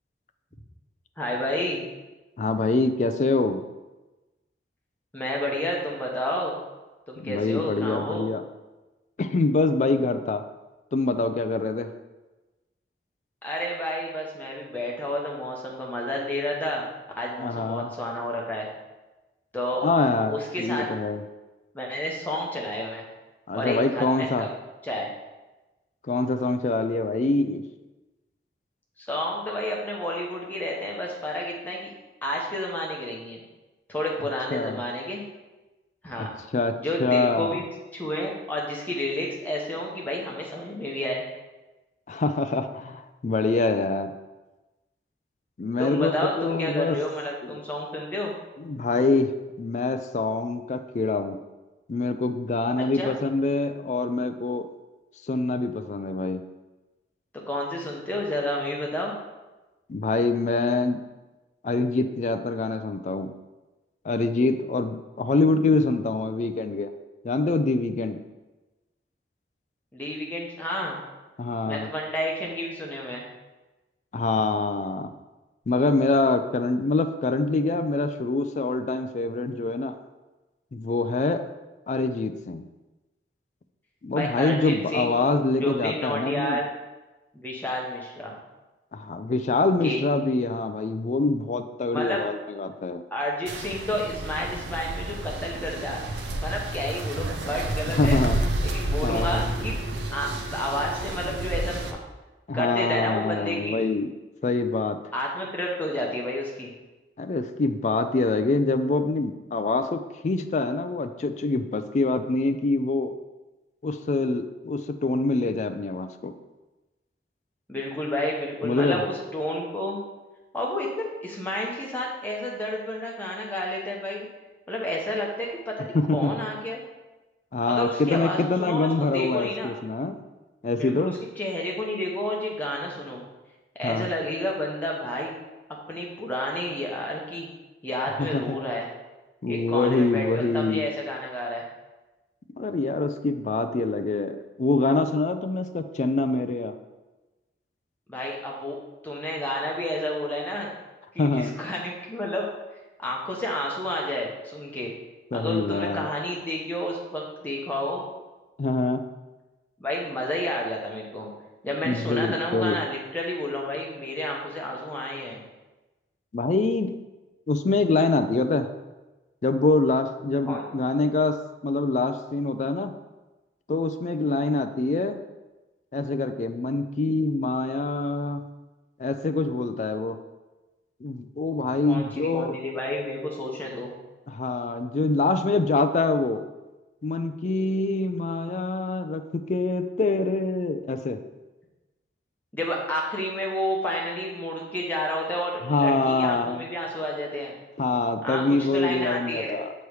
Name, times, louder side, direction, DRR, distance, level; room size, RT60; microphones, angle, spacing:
voice 1, 1.2-1.8 5.1-6.5 7.1-8.3 13.4-16.9 17.1-18.7 19.5-19.8 20.3-20.9 21.7-23.1 23.5-24.5 24.8-25.1 29.0-31.9 32.2-33.4 33.9-35.2 36.0-36.3 36.8-37.6 37.9-41.2 45.8-48.3 52.8-53.2 57.5-59.1 69.9-71.0 71.7-73.2 84.1-85.1 85.6-86.7 87.3-88.4 89.8-90.0 91.9-92.2 93.1-96.0 96.4-98.2 98.7-99.8 100.1-102.0 102.5-103.8 105.1-106.7 117.7-120.0 120.5-124.3 124.7-126.8 127.7-129.7 130.7-133.2 133.8-135.3 135.9-137.5 137.8-138.9 139.5-141.6 148.1-148.8 149.0-150.8 151.1-152.5 153.0-154.9 155.3-158.0 159.8-161.3 161.6-165.4 170.5-170.6 181.9-183.9 192.5-197.6 198.2-198.4 198.7-199.6, left 1 dB, 10° left, -2 dB, 0.9 m, -30 dB
voice 2, 2.4-3.6 7.2-8.4 9.2-10.4 10.9-11.9 17.4-17.9 19.8-21.2 23.5-24.5 26.1-27.6 34.5-34.8 36.2-36.3 36.5-36.7 37.0-37.5 42.1-44.1 45.6-47.0 47.4-47.6 48.6-51.4 51.9-54.7 55.3-56.4 59.9-61.0 61.6-63.3 64.0-66.9 67.2-68.2 71.4-71.9 74.1-75.1 75.7-79.9 80.7-81.4 81.9-82.7 84.0-86.6 88.9-93.0 98.0-98.4 99.0-99.5 102.5-104.1 104.4-105.0 107.2-113.1 113.8-116.3 118.6-119.0 125.9-126.3 127.5-130.2 130.6-131.1 133.8-134.1 138.2-138.6 139.4-140.9 142.6-146.8 151.2-151.6 155.3-156.1 158.6-159.1 161.8-162.8 166.3-166.9 167.5-168.7 169.4-172.9 173.7-175.2 175.9-178.4 179.0-180.2 181.0-182.6 184.3-186.4 187.0-191.2 195.6-196.6 197.8-199.7, left 3 dB, 40° left, 8 dB, 0.3 m, -25 dB
sound 1, 93.5-101.9, right 1 dB, 80° right, 0.6 m, -30 dB
6.8 x 3.1 x 4.7 m, 1.1 s
head